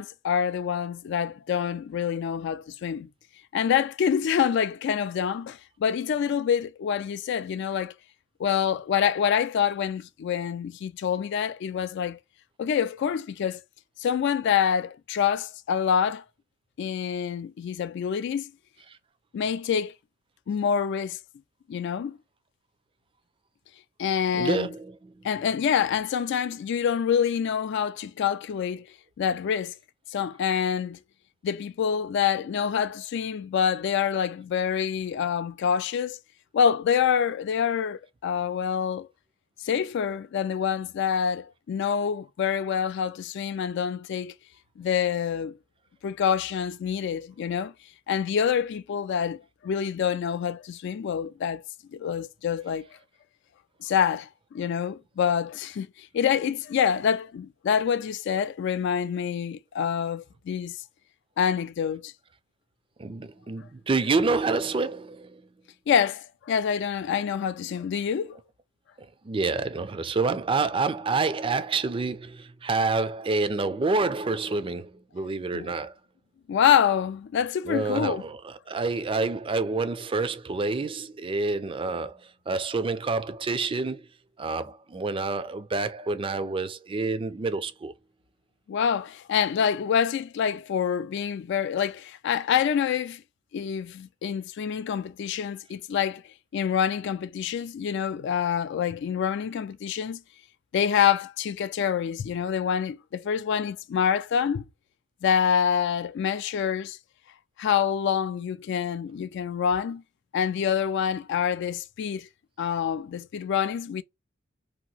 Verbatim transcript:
are the ones that don't really know how to swim. And that can sound like kind of dumb, but it's a little bit what you said, you know, like, well, what I what I thought when when he told me that, it was like, okay, of course, because someone that trusts a lot in his abilities may take more risks, you know? Yeah, and and, and yeah, and sometimes you don't really know how to calculate that risk. So, and the people that know how to swim but they are like very um, cautious, well, they are they are uh, well, safer than the ones that know very well how to swim and don't take the precautions needed, you know. And the other people that really don't know how to swim, well, that's was just like sad, you know. But it it's yeah, that that what you said remind me of this anecdote. do you know how to swim? Yes, yes, I don't I know how to swim. Do you? Yeah, I know how to swim. I'm, I, I'm, I actually have an award for swimming, believe it or not. Wow, that's super Uh, cool. I, I, I won first place in uh, a swimming competition uh, when I back when I was in middle school. Wow. And like, was it like for being very like, I, I don't know if if in swimming competitions it's like in running competitions, you know, uh like in running competitions they have two categories, you know. The one the first one is marathon, that measures how long you can you can run, and the other one are the speed um the speed runnings,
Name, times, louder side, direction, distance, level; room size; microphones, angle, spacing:
voice 1, 0.0-3.1 3.5-7.9 8.4-12.2 12.6-13.6 14.0-16.2 16.8-18.5 19.3-19.9 20.5-21.2 21.7-22.2 24.0-24.7 25.2-28.9 29.2-29.7 30.1-31.0 31.4-36.2 36.5-39.1 39.6-44.3 44.8-45.6 46.0-47.7 48.1-51.6 51.9-52.9 53.8-60.8 61.4-62.1 65.9-68.4 75.5-75.7 76.5-78.2 88.7-93.2 93.5-96.2 96.5-100.2 100.7-104.6 105.2-107.0 107.6-110.0 110.3-112.3 112.6-114.0, left 8 dB, 60° left, 0.3 m, -26 dB
voice 2, 24.3-25.3 63.0-65.4 69.2-75.9 77.7-84.1 84.4-87.9, right 3 dB, 25° right, 0.4 m, -28 dB
2.9 x 2.6 x 2.7 m
head